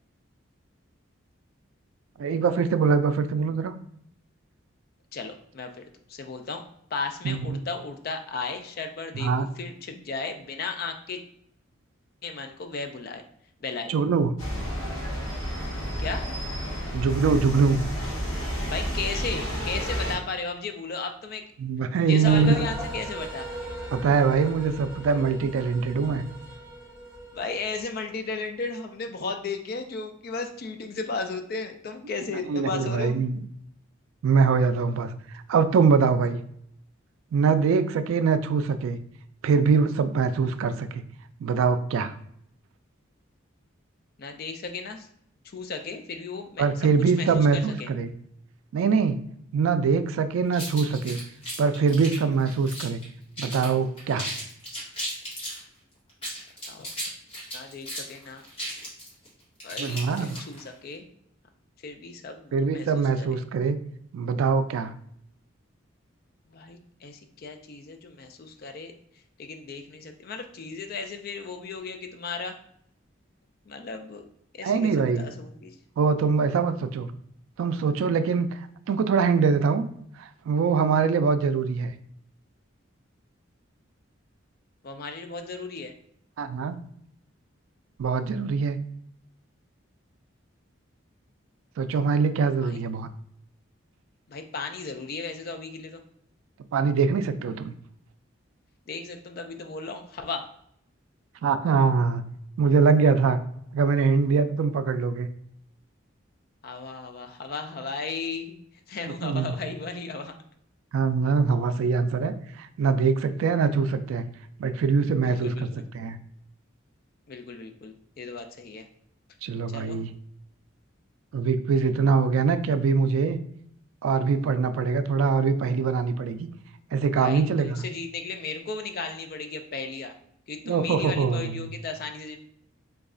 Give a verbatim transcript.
एक बार फिर से बोलो, एक बार फिर से बोलो जरा। चलो मैं फिर तुमसे बोलता हूँ। पास में हम्म, उड़ता उड़ता आए, शर पर देखो हाँ। फिर छिप जाए, बिना आँख के के मन को वह बुलाए बहलाए। जुगनू। क्या? जुगनू जुगनू। भाई कैसे कैसे बता पा रहे हो? अब ये बोलो, अब तुम्हें भाई ये सवाल का मुझे भी आंसर कैसे बता? पता है भाई, मुझे सब पता है, मल्टी टैलेंटेड हूँ मैं। भाई ऐसे मल्टी टैलेंटेड हमने बहुत देखे हैं जो कि बस चीटिंग से पास होते हैं, तुम कैसे इतने पास नहीं हो रहे भाई, हो? मैं हो जाता हूँ पास। अब तुम बताओ भाई। न देख सके न छू सके, फिर भी वो सब महसूस कर सके। बताओ क्या। ना देख सके ना छू सके, फिर भी वो मैं पर सब फिर भी कुछ सब महसूस कर महसूस सके। करे। नहीं नहीं, न देख सके न छू सके, पर फिर भी सब महसूस करे। बताओ क्या। बताओ। ना देख सके ना पर हाँ, छू सके, फिर भी सब फिर भी सब महसूस करे। महसूस करे। बताओ क्या। भाई ऐसी क्या चीज है जो महसूस करे लेकिन देख नहीं सकती? मतलब चीजें तो ऐसे, फिर वो भी हो गया कि तुम्हारा, मतलब ऐसे नहीं नहीं कैसे भाई, बता सकूंगी? वो तुम ऐसा मत सोचो। तुम सोचो, लेकिन तुमको थोड़ा हिंट दे देता हूँ। वो हमारे लिए बहुत जरूरी है। वो हमारे लिए बहुत जरूरी है। हाँ हाँ, बहुत जरूरी है। सोचो हमारे लिए क्या जरूरी भाई है बहुत। भाई पानी जरूरी है वैसे तो अभी के लिए तो। तो पानी देख नहीं सकते हो तुम? देख सकता हूँ तभी तो बोल रहा हूँ, हवा। हाँ हाँ हाँ, मुझे लग गया था, अगर मैंने हिंट दिया तो तुम पकड़ लोगे। हवा हवा हवा हवाई। मैं हूँ हवा, भाई वाली हवा। हाँ हाँ, हवा सही आंसर है। ना देख सकते हैं ना छू सकते हैं, बट फिर भी उसे बिल्कुल महसूस कर बिल्कुल। सकते हैं। बिल्कुल बिल्कुल, ये तो बात सही है। चलो चलो। भाई, अभी क्विज इतना हो गया ना कि अभी मुझे और भी पढ़ना पड़ेगा, थोड़ा और भी पहेली बनानी पड़ेगी। ऐसे काम भाई नहीं चलेगा। तुमसे जीतने के लिए मेरे को भी निकालनी पड़ेगी अब पहेलियाँ, क्योंकि तुम मेरी वाली ओहो, पहेलियों की तो आसानी से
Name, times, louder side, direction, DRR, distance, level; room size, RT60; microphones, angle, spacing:
voice 1, 2.2-3.7 7.2-7.6 9.1-9.5 13.9-14.3 16.9-17.8 21.6-22.6 23.9-26.2 32.5-33.4 34.2-36.4 37.3-39.0 39.4-41.0 41.4-42.1 46.6-48.1 48.7-49.2 49.5-51.2 51.6-53.0 53.4-54.3 59.8-60.4 62.5-63.8 64.1-64.9 74.6-75.3 76.0-77.1 77.6-78.5 78.9-79.9 80.2-81.9 86.4-86.8 88.0-88.8 91.8-93.1 96.7-97.7 101.4-102.2 102.6-103.4 103.7-105.3 109.1-109.6 110.9-114.2 114.6-115.7 115.9-116.2 119.4-120.1 121.3-123.4 124.0-126.5 126.9-127.8 130.7-131.7, right 5 dB, 80° right, 10 dB, 0.3 m, -23 dB
voice 2, 5.1-5.7 6.1-6.6 6.9-11.2 12.2-13.2 13.6-13.9 16.0-16.2 18.7-21.4 22.1-23.5 27.3-33.1 44.2-45.1 45.5-46.6 47.2-47.9 56.6-56.9 57.5-58.4 59.6-61.1 61.8-63.4 66.5-68.9 69.4-72.6 73.7-74.3 74.5-75.7 84.8-85.9 92.6-92.8 94.3-96.0 98.9-100.5 106.6-108.6 108.9-110.3 115.2-115.8 117.3-118.8 119.7-120.0 127.2-130.1 130.5-132.4, left 4 dB, 45° left, 6 dB, 0.4 m, -35 dB
sound 1, 14.4-20.2, equal, 70° left, 1.0 m, -31 dB
sound 2, 22.2-28.2, right 1 dB, 5° right, 1.0 m, -38 dB
sound 3, 50.5-53.0 53.4-53.7 54.0-55.6 56.1-60.7, equal, 30° left, 1.1 m, -35 dB
3.1 x 2.3 x 3.7 m, 0.69 s
head